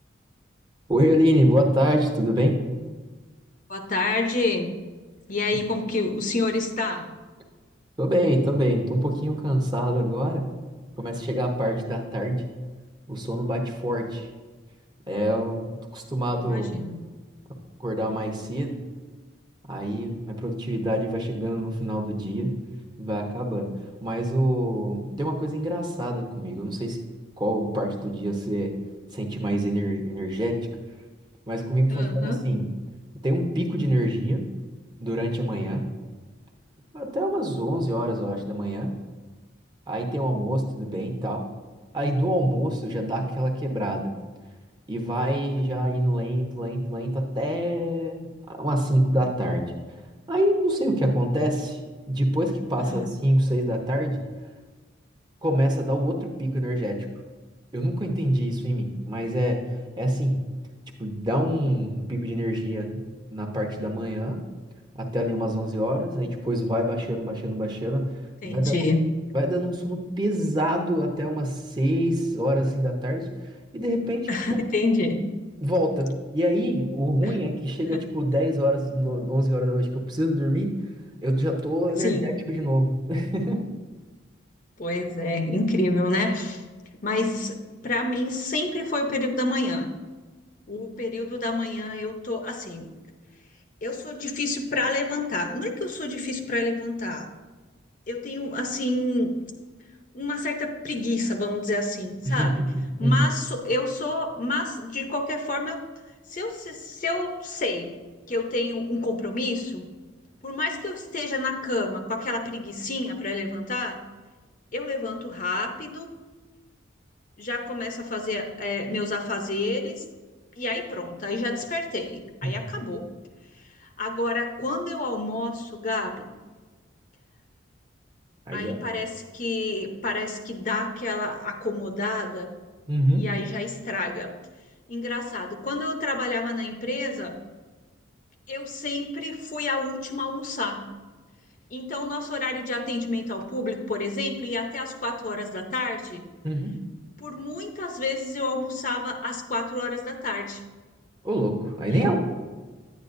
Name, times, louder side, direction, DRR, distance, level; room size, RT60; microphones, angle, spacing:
voice 1, 0.9-2.6 8.0-10.5 11.0-12.4 13.1-14.3 15.1-16.7 17.8-18.8 19.7-22.6 23.0-23.7 24.0-27.0 27.4-28.7 29.1-30.7 31.5-32.7 33.2-34.4 35.0-35.9 36.9-38.9 39.9-41.4 41.9-44.1 44.9-49.6 50.3-51.8 52.1-54.2 55.4-57.0 57.7-59.6 60.0-60.4 61.0-63.0 63.3-64.4 64.9-68.2 68.4-68.7 69.3-73.3 73.7-74.6 75.6-80.7 81.2-83.7 102.3-102.7 103.0-103.3 122.4-122.7 128.5-128.8 132.9-133.3 146.4-146.8 151.2-152.2, equal, 20° right, 1 dB, 0.9 m, -25 dB
voice 2, 3.7-4.7 5.3-7.2 16.4-17.0 31.9-32.4 52.8-53.1 68.4-69.1 74.3-75.2 77.2-77.3 77.9-78.0 82.0-82.3 84.8-86.6 87.0-87.6 87.8-89.9 90.7-92.9 93.8-97.3 98.1-99.3 100.1-102.6 103.0-105.8 106.3-108.0 108.3-109.8 110.4-114.0 114.7-116.1 117.4-120.0 120.6-123.1 123.6-126.3 128.5-132.5 133.2-134.3 134.9-137.3 138.5-140.9 141.7-146.3 147.2-150.6 151.9-152.1, left 2 dB, 40° left, 4 dB, 0.7 m, -28 dB
10.0 x 9.4 x 2.6 m, 1.3 s
head